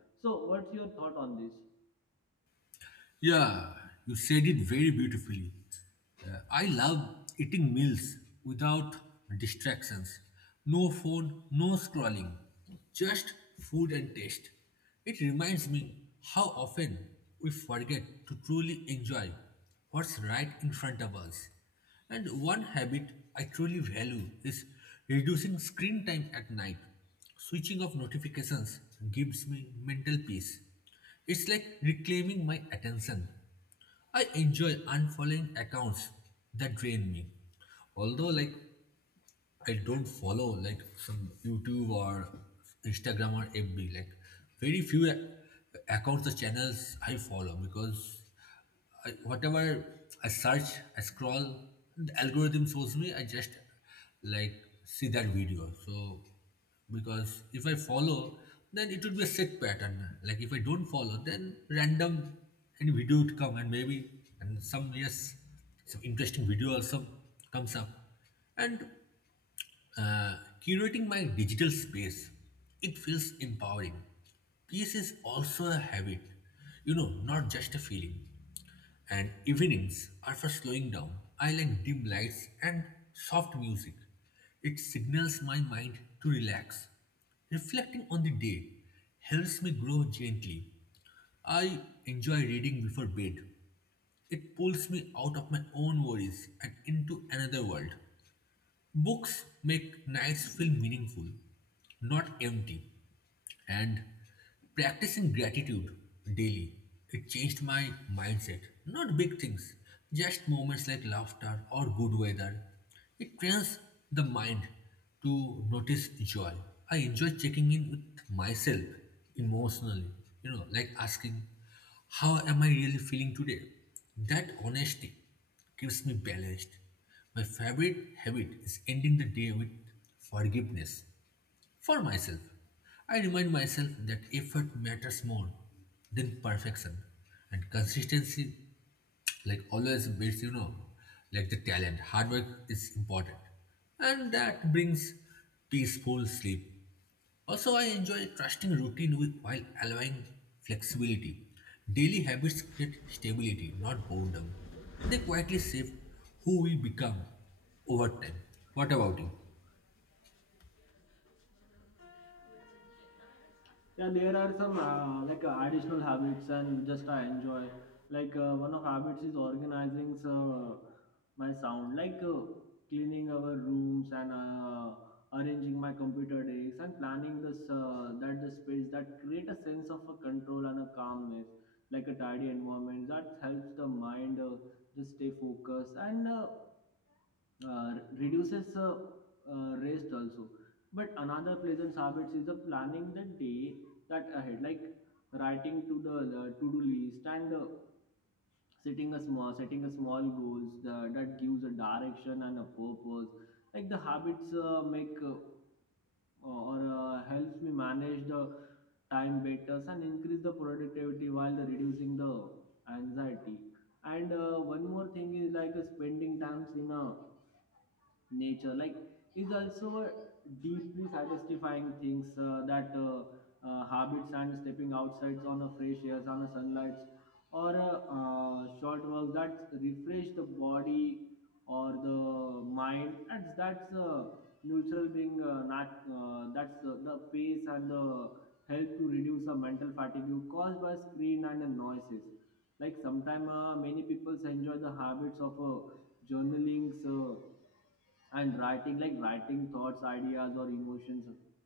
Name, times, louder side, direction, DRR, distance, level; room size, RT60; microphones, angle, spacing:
voice 1, 0.2-1.5 164.0-167.7 168.1-170.8 171.4-172.5 172.9-175.0 175.3-181.4 181.9-184.6 184.9-186.5 187.6-189.0 189.4-190.5 190.9-193.7 194.1-194.8 195.3-197.7 198.8-203.3 203.7-205.4 206.4-208.5 209.1-212.5 212.9-213.6 214.0-217.2 218.3-218.9 219.3-223.3 223.6-227.0 227.5-231.1 231.7-234.3 234.6-238.3 238.7-242.2 242.8-245.8 246.3-247.4 248.3-251.3, left 1 dB, 80° left, 5 dB, 2.2 m, -36 dB
voice 2, 2.8-5.5 6.2-7.1 7.4-8.2 8.4-9.0 9.3-12.4 12.7-14.4 15.1-15.9 16.2-17.1 17.4-19.4 19.9-21.5 22.1-26.8 27.4-30.6 31.0-33.3 34.1-36.1 36.5-37.3 37.7-38.6 39.6-42.4 42.8-45.2 45.7-48.6 48.9-49.9 50.2-51.6 52.0-53.6 53.9-54.6 54.9-56.2 56.9-62.4 62.8-64.1 64.4-65.6 65.9-67.1 67.5-67.9 68.6-68.9 69.9-72.3 72.8-74.0 74.7-76.2 76.6-78.3 78.7-82.9 83.2-83.9 84.6-86.9 87.5-88.6 89.2-90.7 91.4-93.4 94.3-98.0 98.9-101.3 102.0-102.8 103.7-104.0 104.8-106.0 106.3-106.7 107.1-112.6 113.2-113.8 114.1-114.7 115.2-118.9 119.4-120.1 120.4-121.4 121.7-123.6 124.2-125.1 125.8-126.7 127.1-129.7 130.3-131.0 131.8-132.4 132.9-135.5 136.1-137.0 137.5-138.6 139.3-143.4 144.0-145.1 145.7-146.7 147.5-150.3 150.7-154.6 155.0-155.9 156.4-157.3 157.9-158.4 158.8-159.3, left 3 dB, 45° left, 13 dB, 1.0 m, -34 dB
sound 1, 152.5-168.1, left 2 dB, 60° left, 1.7 m, -50 dB
23.0 x 20.5 x 6.6 m, 0.78 s
head